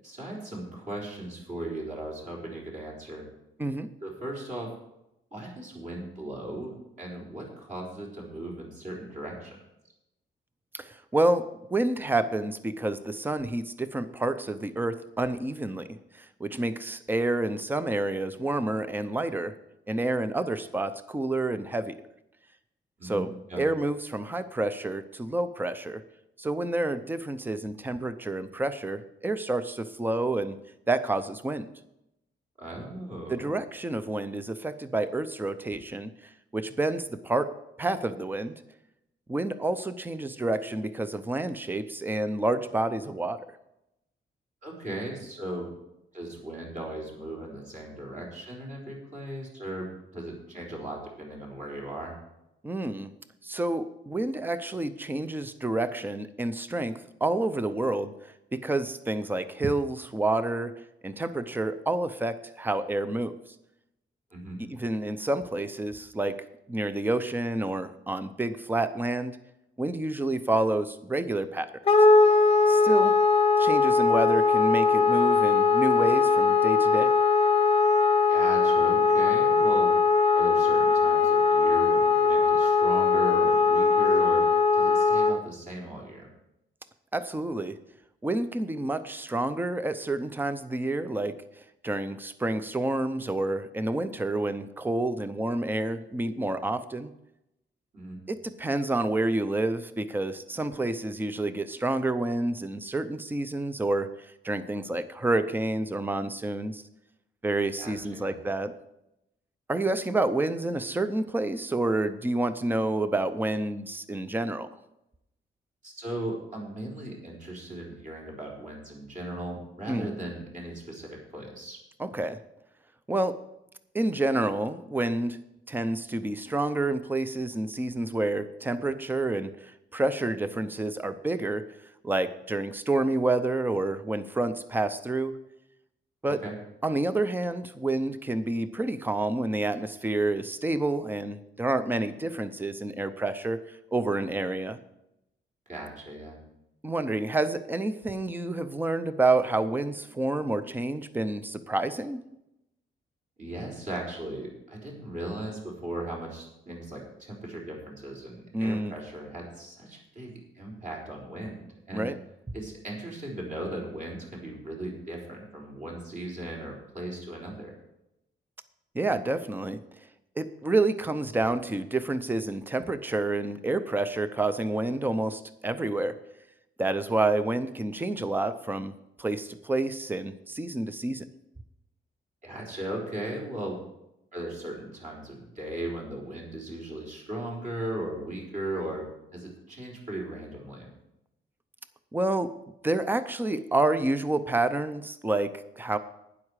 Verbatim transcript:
So I had some questions for you that I was hoping you could answer. hmm So first off, why does wind blow and what causes it to move in certain directions? Well, wind happens because the sun heats different parts of the earth unevenly, which makes air in some areas warmer and lighter, and air in other spots cooler and heavier. Mm-hmm. So, air Okay. moves from high pressure to low pressure. So, when there are differences in temperature and pressure, air starts to flow, and that causes wind. The Oh, direction of wind is affected by Earth's rotation, which bends the part, path of the wind. Wind also changes direction because of land shapes and large bodies of water. okay. So does wind always move in the same direction in every place, or does it change a lot depending on where you are? Hmm. So, wind actually changes direction and strength all over the world because things like hills, water, and temperature all affect how air moves. Mm-hmm. Even in some places, like near the ocean or on big flat land, wind usually follows regular patterns. Still, changes in weather can make it move in new ways from day to day. Gotcha. Okay. Well, are there certain times of year when wind is stronger or weaker, or does it stay about the same all year? Absolutely. Wind can be much stronger at certain times of the year, like during spring storms or in the winter when cold and warm air meet more often. Mm, It depends on where you live because some places usually get stronger winds in certain seasons or during things like hurricanes or monsoons, various seasons gotcha. like that. Are you asking about winds in a certain place or do you want to know about winds in general? So I'm mainly interested in hearing about winds in general rather Hmm, than any specific place. okay. Well, in general, wind tends to be stronger in places and seasons where temperature and pressure differences are bigger, like during stormy weather or when fronts pass through. Okay. But on the other hand, wind can be pretty calm when the atmosphere is stable and there aren't many differences in air pressure over an area. Gotcha. Yeah. I'm wondering, has anything you have learned about how winds form or change been surprising? Yes, actually, I didn't realize before how much things like temperature differences and air Mm, pressure had such a big impact on wind. And right? it's interesting to know that winds can be really different from one season or place to another. Yeah, definitely. It really comes down to differences in temperature and air pressure causing wind almost everywhere. That is why wind can change a lot from place to place and season to season. Gotcha. Okay. Well, are there certain times of day when the wind is usually stronger or weaker, or does it change pretty randomly? Well, there actually are usual patterns like how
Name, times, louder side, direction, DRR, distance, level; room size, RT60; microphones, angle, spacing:
voice 1, 0.0-3.3 4.0-4.7 5.3-9.6 23.0-23.6 32.6-33.5 44.6-45.7 46.1-52.1 64.3-64.6 78.3-79.9 80.3-84.5 84.7-86.3 97.9-98.2 107.8-108.4 115.8-121.8 136.3-136.5 145.7-146.4 153.4-162.1 162.5-167.7 182.4-183.8 184.3-189.1 189.3-190.9, right 1 dB, 40° right, -2 dB, 4.1 m, -37 dB
voice 2, 10.7-15.9 16.1-19.5 19.9-22.0 23.0-26.0 26.4-30.6 30.9-31.7 33.3-37.5 37.8-38.5 39.3-43.4 52.6-53.1 53.4-60.7 61.0-63.3 64.6-66.4 66.7-69.4 69.8-71.7 72.7-73.1 73.6-77.1 87.1-87.8 88.2-91.3 91.8-97.1 98.3-106.8 107.4-108.7 109.7-114.7 119.9-120.1 122.0-122.4 123.1-123.4 123.9-125.4 125.7-131.6 132.0-135.4 136.2-136.4 136.8-144.8 146.8-152.2 158.5-158.9 161.9-162.2 168.9-169.8 170.4-176.2 176.8-181.2 192.1-192.5 192.8-196.0, right 2 dB, 10° right, 12 dB, 0.6 m, -29 dB
Wind instrument woodwind instrument, 71.9-85.3, left 4 dB, 30° left, 0.9 m, -21 dB
12.0 x 9.8 x 4.8 m, 0.86 s
wide cardioid pair, 150°, 20 cm